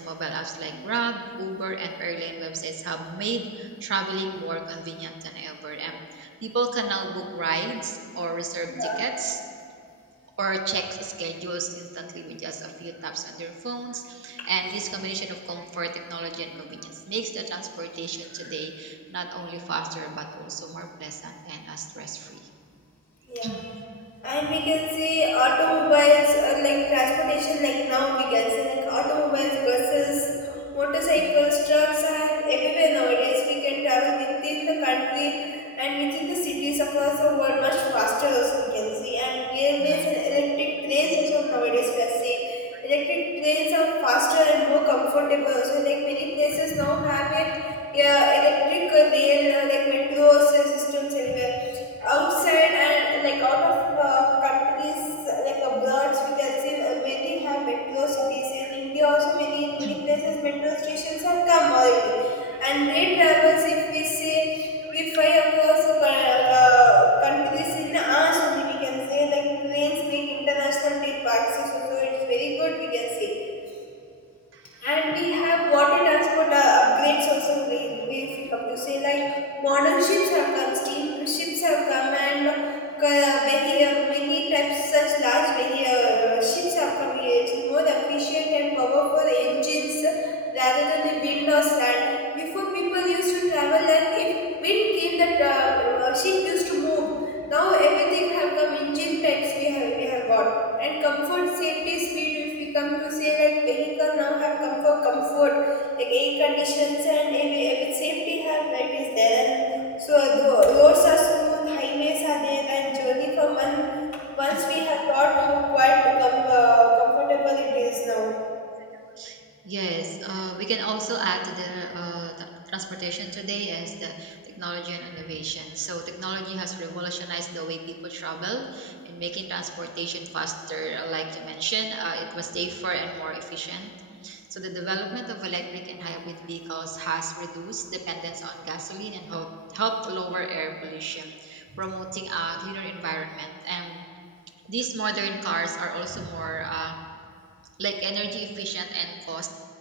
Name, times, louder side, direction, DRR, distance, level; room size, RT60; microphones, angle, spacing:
voice 1, 0.0-9.4 10.4-22.5 23.4-23.6 31.2-31.3 39.8-40.1 42.7-42.8 46.5-47.1 47.5-47.6 51.2-51.4 52.0-52.1 59.8-60.0 62.4-62.6 64.9-65.2 74.5-74.9 78.3-78.5 114.5-114.6 119.2-133.9 134.2-144.0 144.7-147.0 147.8-149.5, right 4 dB, 55° right, 5 dB, 0.8 m, -32 dB
voice 2, 24.2-47.5 47.9-55.0 55.2-73.3 74.8-82.6 83.0-100.5 100.8-109.6 110.0-114.0 114.3-118.3, left 1 dB, 40° left, -5 dB, 2.8 m, -22 dB
15.5 x 8.8 x 5.4 m, 2.5 s
head